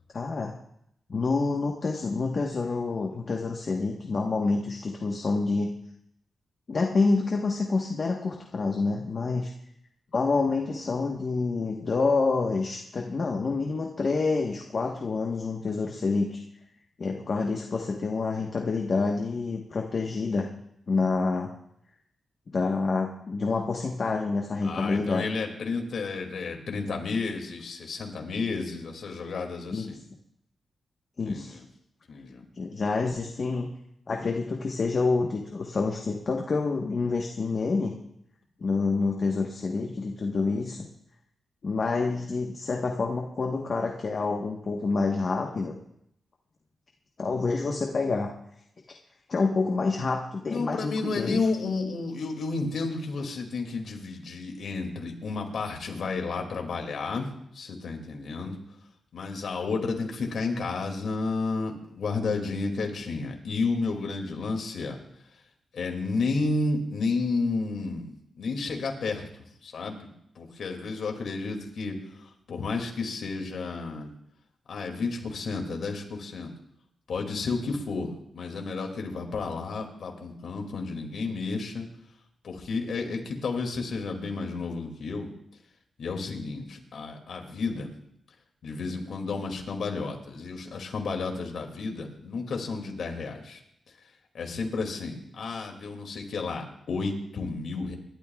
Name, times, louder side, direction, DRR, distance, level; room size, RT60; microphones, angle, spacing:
voice 1, 0.1-0.5 1.1-5.7 6.7-9.5 10.1-16.4 17.0-20.5 20.9-21.5 22.5-25.3 29.7-29.9 31.2-31.6 32.6-33.7 34.1-38.0 38.6-40.9 41.6-45.8 47.2-48.3 49.3-51.4, left 3 dB, 50° left, 1 dB, 1.2 m, -27 dB
voice 2, 24.6-30.0 31.3-31.6 32.1-32.4 50.4-57.3 57.5-58.6 59.1-65.0 65.7-69.3 69.6-70.1 70.4-74.1 74.7-76.5 77.1-81.8 82.4-85.3 86.0-87.9 88.6-93.6 94.3-98.0, left 3 dB, 75° left, 2 dB, 2.4 m, -31 dB
27.5 x 12.5 x 2.4 m, 0.75 s
wide cardioid pair, 105°, 0 cm